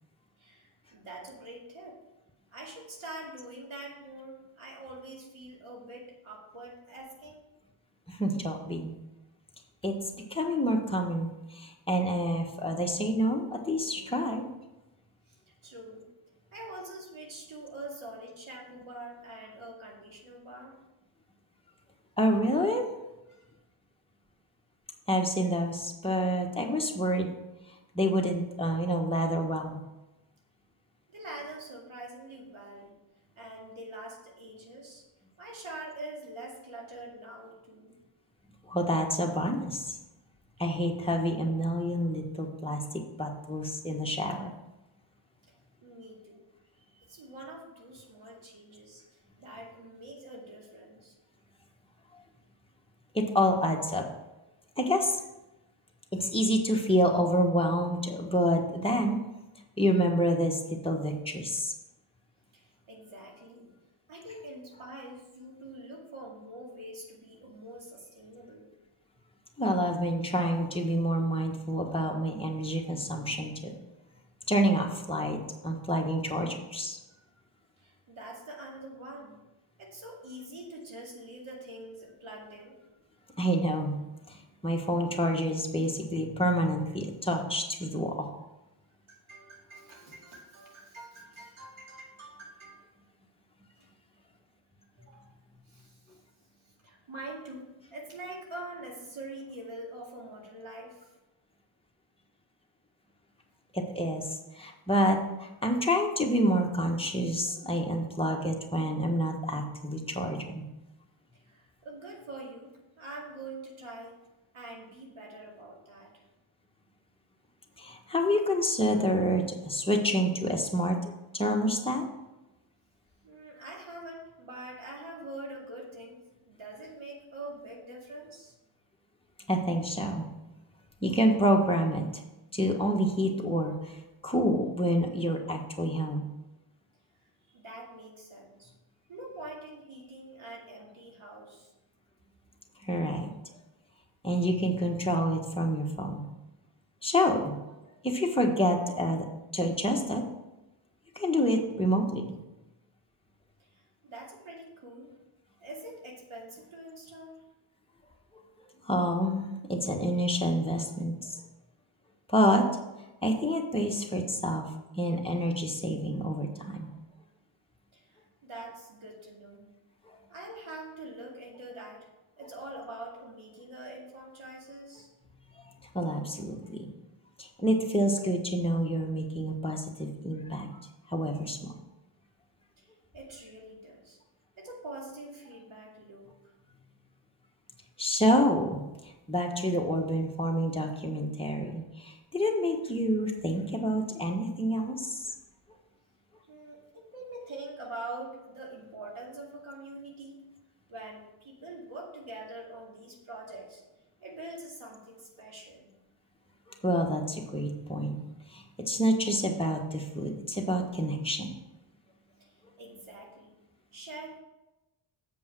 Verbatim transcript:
That's a great tip. I should start doing that more. I always feel a bit awkward asking. Jobbing. It's becoming more common. And if uh, they say no, at least try. True. I also switched to a solid shampoo bar and a conditioner bar. Oh, really? I've seen those, but I was worried they wouldn't, uh, you know, lather well. They lather surprisingly well and they last ages. My shower is less cluttered now too. Well, that's a bonus. I hate having a million little plastic bottles in the shower. Me too. It's one of those small changes that makes a difference. It all adds up. I guess it's easy to feel overwhelmed, but then you remember these little victories. Exactly. I think it inspires you to look for more ways to be more sustainable. Well, I've been trying to be more mindful about my energy consumption too. Turning off light, unplugging chargers. That's the another one. It's so easy to just leave the things plugged in. I know. My phone charger is basically permanently attached to the wall. Mine too. It's like a necessary evil of a modern life. It is. But I'm trying to be more conscious. I unplug it when I'm not actively charging. Uh, Good for you. I'm going to try and be better about that. Have you considered switching to a smart thermostat? Mm, I haven't, but I have heard a good things. Does it make a big difference? I think so. You can program it to only heat or cool when you're actually home. That makes sense. No point in heating an empty house. Right. And you can control it from your phone. So, if you forget uh, to adjust it, you can do it remotely. That's pretty cool. Is it expensive to install? Oh, it's an initial investment. But I think it pays for itself in energy saving over time. That's good to know. I'll have to look into that. It's all about making uh, informed choices. Well, absolutely. And it feels good to know you're making a positive impact, however small. It really does. It's a positive feedback loop. So, back to the urban farming documentary. Did it make you think about anything else? Hmm, it made me think about the importance of a community. When people work together on these projects, it builds something special. Well, that's a great point. It's not just about the food, it's about connection. Exactly. Sharing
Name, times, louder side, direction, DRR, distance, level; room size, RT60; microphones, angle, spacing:
voice 1, 0.4-2.0 2.5-7.4 15.3-16.1 16.5-20.7 23.3-23.4 31.1-33.0 33.4-35.0 35.4-38.0 45.5-45.6 45.8-46.5 46.9-49.0 49.4-51.1 62.5-63.7 64.1-68.7 77.1-77.2 77.8-79.4 79.8-82.8 83.2-83.4 89.1-92.9 93.8-93.9 95.0-95.3 95.7-96.2 96.8-101.1 111.3-114.2 114.5-116.2 123.2-128.5 137.5-138.7 139.1-141.7 153.7-155.1 155.6-157.5 167.9-169.7 170.3-172.1 172.4-175.1 182.8-184.2 184.5-186.5 196.5-200.4 200.9-203.8 204.2-205.9 212.4-213.6 213.9-214.4, right 2 dB, 70° right, -1 dB, 2.3 m, -45 dB
voice 2, 8.1-8.9 9.8-14.4 22.2-22.8 25.1-27.3 27.9-29.8 38.6-40.0 40.6-44.5 53.1-54.0 54.8-55.2 56.1-59.2 59.8-61.7 69.6-73.7 74.5-77.0 83.4-84.0 84.3-88.3 103.7-110.6 117.8-121.0 121.3-122.0 129.5-130.3 131.0-132.2 132.5-134.0 134.2-136.3 142.8-143.3 144.2-146.2 147.0-147.6 148.0-149.3 149.5-150.2 151.1-152.4 158.8-161.3 162.3-162.6 163.2-166.9 170.1-170.2 175.9-176.9 177.4-180.7 181.1-181.7 188.0-195.3 206.7-208.2 208.5-211.5, equal, 10° left, 1 dB, 1.4 m, -28 dB
7.8 x 5.3 x 6.1 m, 1.0 s
cardioid pair, 85°, 50 cm